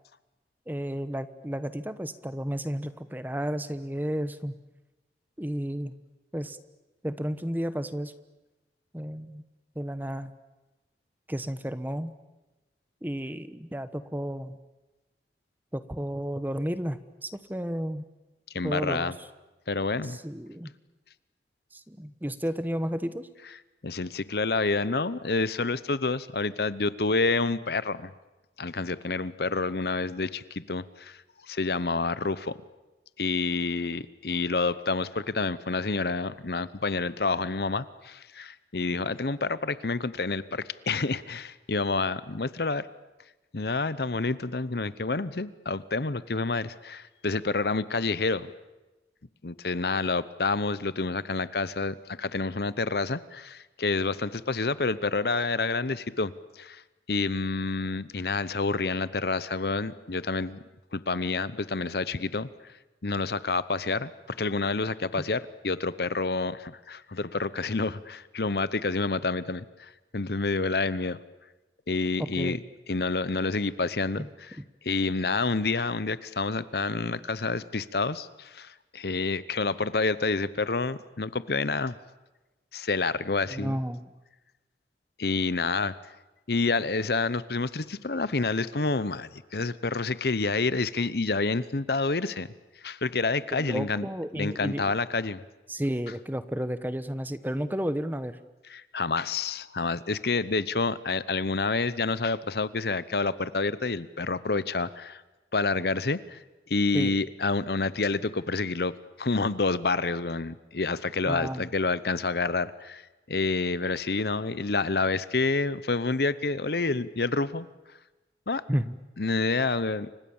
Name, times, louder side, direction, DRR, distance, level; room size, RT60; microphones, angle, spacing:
voice 1, 0.7-4.5 5.4-5.9 6.3-6.6 7.0-8.1 8.9-9.4 9.7-10.3 11.3-12.1 13.0-14.6 15.7-18.1 18.6-19.1 20.0-20.7 21.7-23.3 72.2-72.6 74.2-74.3 74.6-74.7 83.5-84.1 93.6-94.8 95.7-98.4 106.9-107.2 111.3-111.7 118.7-118.9, equal, 10° right, 13 dB, 1.0 m, -32 dB
voice 2, 18.5-19.1 19.7-20.2 23.8-28.1 28.6-31.2 31.5-32.5 33.2-42.9 43.5-48.5 49.4-56.8 57.1-60.6 60.9-62.5 63.0-71.2 71.9-72.6 72.9-74.6 74.8-81.9 82.7-83.8 85.2-85.9 86.5-92.5 92.8-94.1 94.3-95.4 98.7-105.2 105.5-108.9 109.2-113.0 113.3-117.7 118.5-118.6 119.2-120.1, left 3 dB, 60° left, 17 dB, 0.9 m, -28 dB
29.5 x 25.0 x 7.2 m, 1.1 s
head